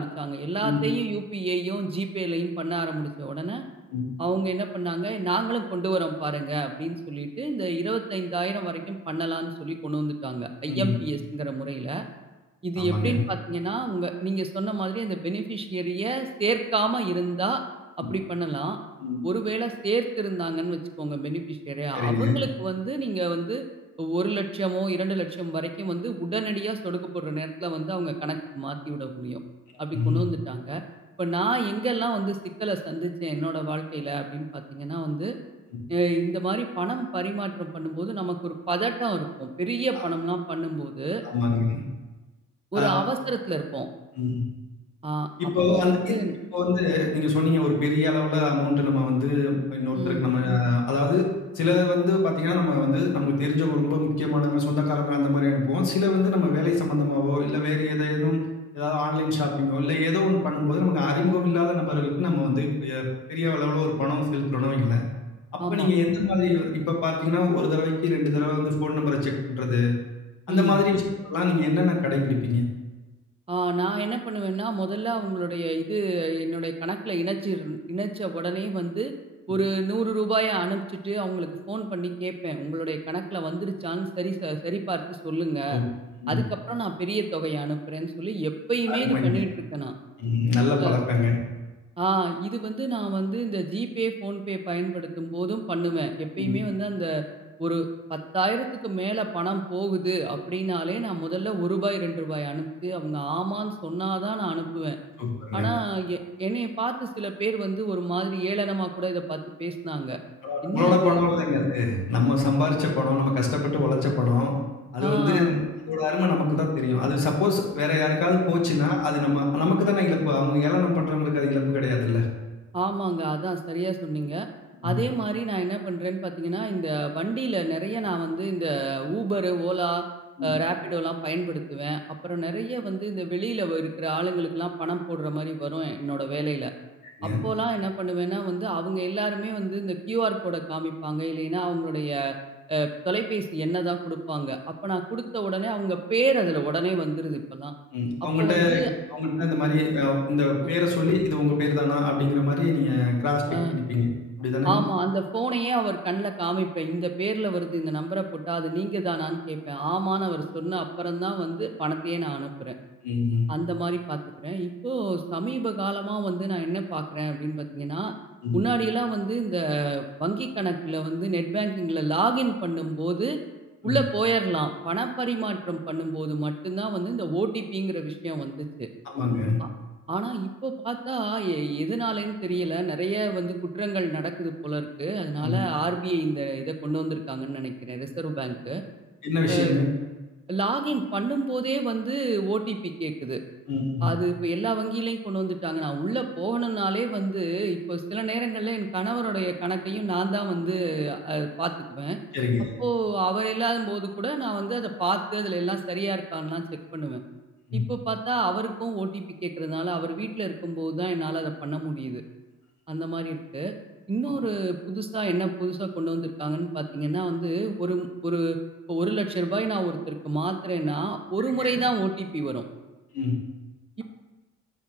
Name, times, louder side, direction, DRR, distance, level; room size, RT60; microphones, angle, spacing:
voice 1, 0.0-3.6 4.2-12.0 12.6-17.6 18.0-18.8 19.2-23.6 24.0-29.4 29.8-30.8 31.2-35.4 35.9-41.2 42.7-43.9 45.0-46.3 49.9-50.2 65.6-65.9 70.5-70.8 73.5-79.1 79.5-85.8 86.3-89.9 90.8-91.0 92.0-97.2 97.6-105.0 105.5-110.2 110.6-111.2 115.0-115.6 118.4-118.6 122.7-124.5 124.8-130.0 130.4-136.7 137.2-142.3 142.7-147.7 148.4-148.9 149.4-149.5 150.6-150.8 153.5-153.8 154.6-162.8 163.5-168.1 168.5-173.4 173.8-178.9 179.6-179.7 180.1-188.8 189.5-189.8 190.5-193.4 194.0-202.2 202.8-206.6 206.9-207.2 207.7-212.2 212.9-213.7 214.1-218.6 218.9-222.6 224.0-224.1, right 3 dB, 20° right, 6 dB, 0.8 m, -28 dB
voice 2, 12.8-13.2 18.0-18.1 19.0-19.2 21.9-22.4 29.9-30.2 41.2-41.8 42.7-42.9 44.2-44.4 45.4-46.2 46.5-51.3 51.6-58.4 58.7-65.0 65.5-70.0 70.5-72.7 85.7-85.8 86.2-86.4 88.9-89.4 90.2-91.4 96.4-96.5 105.2-105.7 110.4-114.5 114.9-115.6 115.9-122.3 124.8-125.0 130.4-130.5 137.2-137.4 147.9-148.8 149.1-153.4 153.7-154.1 154.4-154.8 163.0-163.5 168.4-168.5 173.8-174.0 179.1-179.6 185.4-185.6 189.2-189.9 193.7-194.1 202.3-202.7 207.7-207.8 221.6-221.7 223.1-223.4, left 3 dB, 85° left, 0 dB, 1.8 m, -24 dB
8.2 x 3.4 x 6.0 m, 1.2 s
cardioid pair, 90°, 30 cm